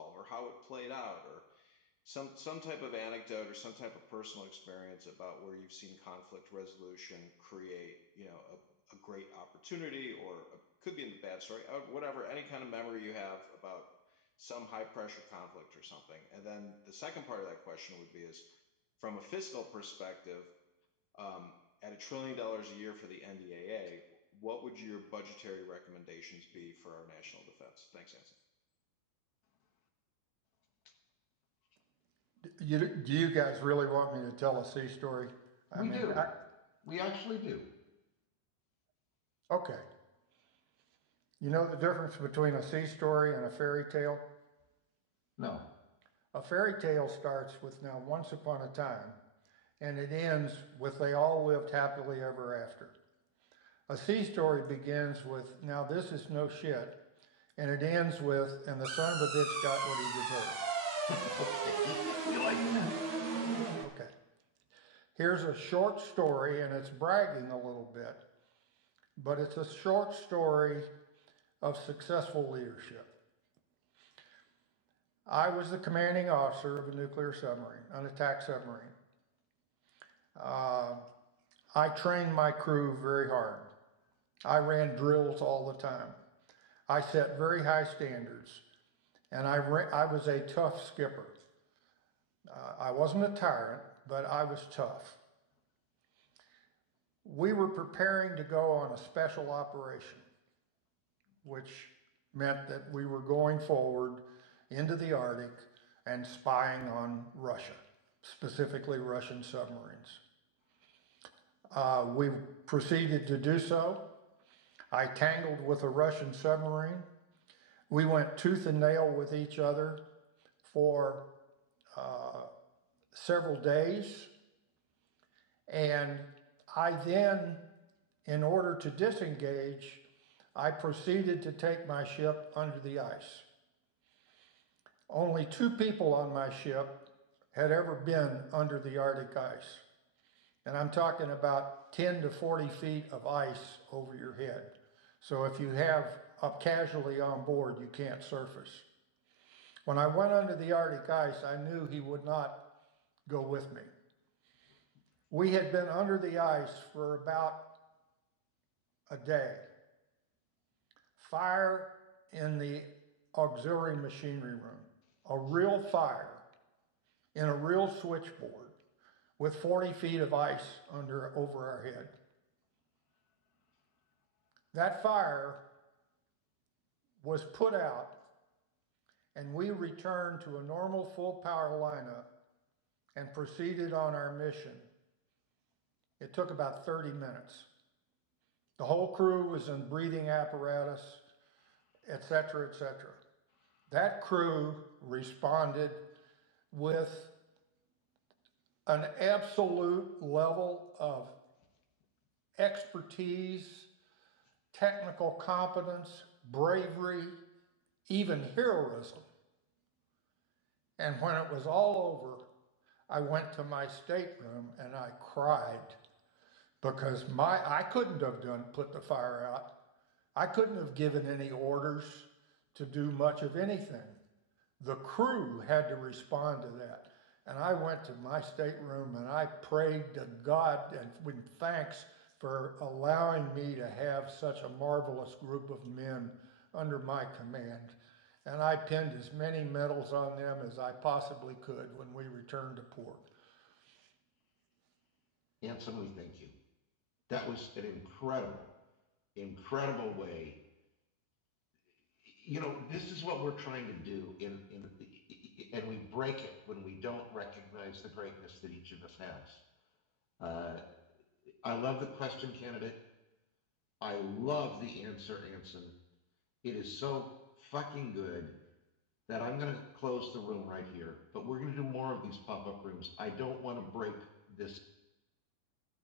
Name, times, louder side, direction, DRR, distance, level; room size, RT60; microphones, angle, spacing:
voice 1, 0.0-8.6 8.9-13.8 14.1-18.6 19.0-20.5 21.1-21.5 21.8-24.0 24.3-28.3, left 7 dB, 90° left, 4 dB, 2.3 m, -46 dB
voice 2, 32.6-35.3 35.7-36.3 39.5-39.8 41.4-44.2 46.3-49.2 49.8-52.9 53.9-56.9 57.6-60.5 63.8-64.1 64.9-68.2 69.2-70.9 71.6-73.0 75.3-78.9 80.4-81.0 81.7-83.6 84.4-86.1 86.9-88.6 89.3-91.3 92.4-95.1 97.3-100.2 101.5-101.9 102.3-104.2 104.7-105.5 106.1-107.8 108.2-110.2 111.7-114.0 114.9-117.0 117.9-120.0 120.7-121.2 121.9-122.5 123.1-124.3 125.7-126.2 126.7-127.6 128.3-130.0 130.6-133.4 135.1-136.9 137.5-139.8 140.7-144.7 145.2-148.8 149.5-152.5 153.3-153.9 155.3-157.6 159.1-159.6 161.3-161.9 162.3-162.9 163.3-164.8 165.3-166.4 167.4-168.7 169.4-172.1 174.7-175.6 177.2-178.1 179.4-182.2 183.2-184.8 186.2-187.6 188.8-191.2 192.1-193.2 193.9-196.0 196.7-197.3 198.9-201.3 202.6-203.9 204.7-207.3 208.1-209.2 211.0-212.4 213.1-215.8 216.8-219.6 220.4-222.3 222.8-224.1 224.8-227.0 227.5-232.0 232.4-236.3 236.7-237.9 238.5-243.2, right 8 dB, 80° right, 8 dB, 3.1 m, -34 dB
voice 3, 35.7-36.2 36.8-37.6 45.4-45.6 61.1-62.9 245.6-246.5 247.3-248.7 249.4-250.5 252.2-259.6 260.4-260.9 261.6-262.9 264.0-265.9 266.6-267.3 267.6-268.5 269.3-274.2 274.5-274.8, left 6 dB, 65° left, 2 dB, 2.6 m, -40 dB
sound 1, 58.8-63.8, right 4 dB, 60° right, 2.6 m, -35 dB
20.5 x 14.5 x 2.6 m, 1.0 s
omnidirectional pair, 5.5 m